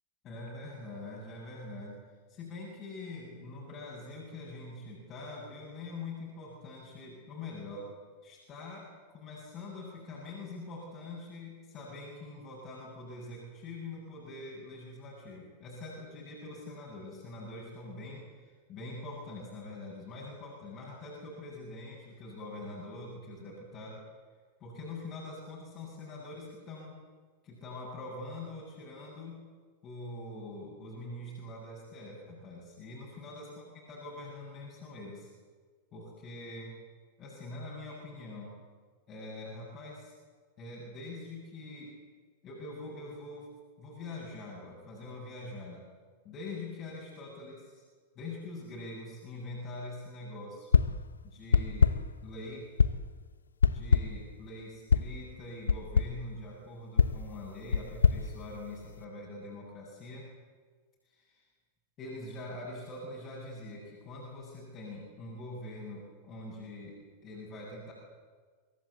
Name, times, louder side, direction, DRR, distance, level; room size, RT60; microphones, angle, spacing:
voice 1, 0.2-2.0 2.3-7.9 8.2-24.0 24.6-27.0 27.4-29.4 29.8-35.3 35.9-36.8 37.2-38.6 39.1-40.1 40.6-42.0 42.4-43.5 43.8-45.9 46.2-47.8 48.1-50.7 51.2-52.0 52.2-52.7 53.6-60.3 61.0-61.4 62.0-67.9, left 2 dB, 35° left, -4 dB, 7.9 m, -44 dB
sound 1, 50.7-51.1 51.5-52.2 52.8-53.1 53.6-54.3 54.9-55.2 55.7-56.2 57.0-59.0, left 6 dB, 70° left, 0.8 m, -26 dB
24.5 x 23.0 x 8.3 m, 1.5 s
figure-of-eight pair, 90°, 0 cm